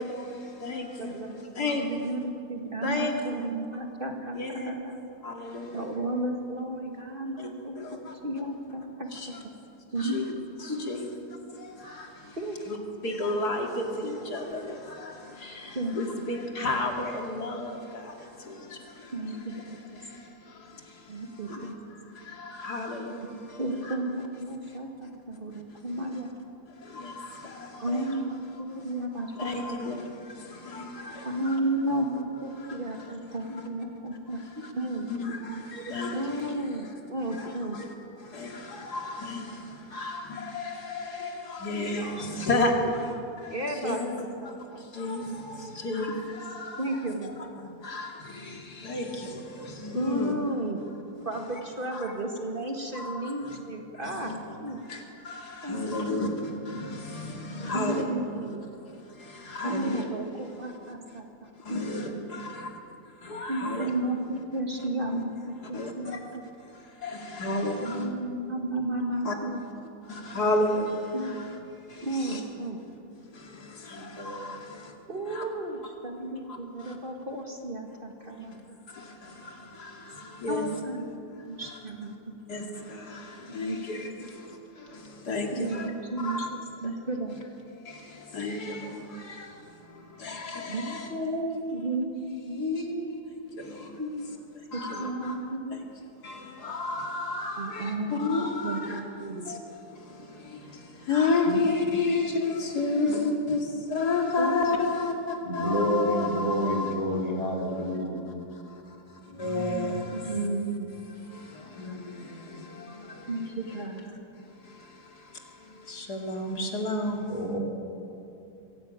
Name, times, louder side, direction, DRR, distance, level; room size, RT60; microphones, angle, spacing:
voice 1, 0.0-1.2 1.5-2.1 2.8-3.4 4.3-4.7 5.2-5.8 7.4-7.5 7.7-8.2 9.1-9.4 10.0-10.3 10.6-12.4 12.7-12.8 13.0-21.7 22.1-24.0 24.7-24.8 25.7-25.8 26.1-26.2 26.8-28.1 28.7-28.9 29.4-31.6 32.5-33.1 33.5-33.6 34.4-34.7 35.1-36.5 37.3-42.7 43.4-44.2 44.5-46.9 47.2-50.3 51.3-51.6 51.9-52.1 52.9-53.6 54.0-54.4 54.9-58.1 59.2-60.0 61.6-62.7 63.2-63.9 65.7-66.2 66.6-68.1 69.2-69.4 70.0-71.6 71.9-72.4 73.3-75.0 75.3-75.5 76.8-77.0 78.5-78.6 78.9-80.7 82.5-85.9 86.2-86.5 87.8-91.1 93.6-93.9 94.7-95.4 95.7-95.8 96.2-107.0 108.5-110.4 111.3-113.8 114.4-117.3, left 2 dB, 90° left, 2 dB, 3.0 m, -33 dB
voice 2, 1.0-5.0 5.7-9.1 9.9-10.2 10.7-11.0 12.4-12.6 15.8-16.2 19.1-20.0 21.1-21.8 23.2-26.3 27.8-29.8 31.2-35.1 36.1-37.8 42.5-42.9 43.4-44.9 46.8-47.4 49.9-50.8 51.2-54.8 55.6-56.2 57.7-58.6 59.6-61.3 61.7-61.9 63.5-66.4 67.8-69.6 71.1-71.4 72.0-72.8 75.1-75.8 76.0-78.8 80.5-81.1 81.4-82.1 83.7-83.8 84.2-84.3 85.6-87.4 90.7-93.1 93.5-93.7 94.0-94.3 94.7-95.8 97.6-99.5 101.5-101.6 102.8-103.6 104.4-104.7 105.0-105.2 110.1-111.0 113.2-114.2, right 1 dB, 35° right, 2 dB, 2.0 m, -33 dB
voice 3, 105.4-108.3 109.3-109.9 117.3-117.6, equal, 20° left, -1 dB, 3.5 m, -29 dB
23.5 x 16.0 x 8.9 m, 2.8 s
omnidirectional pair, 1.6 m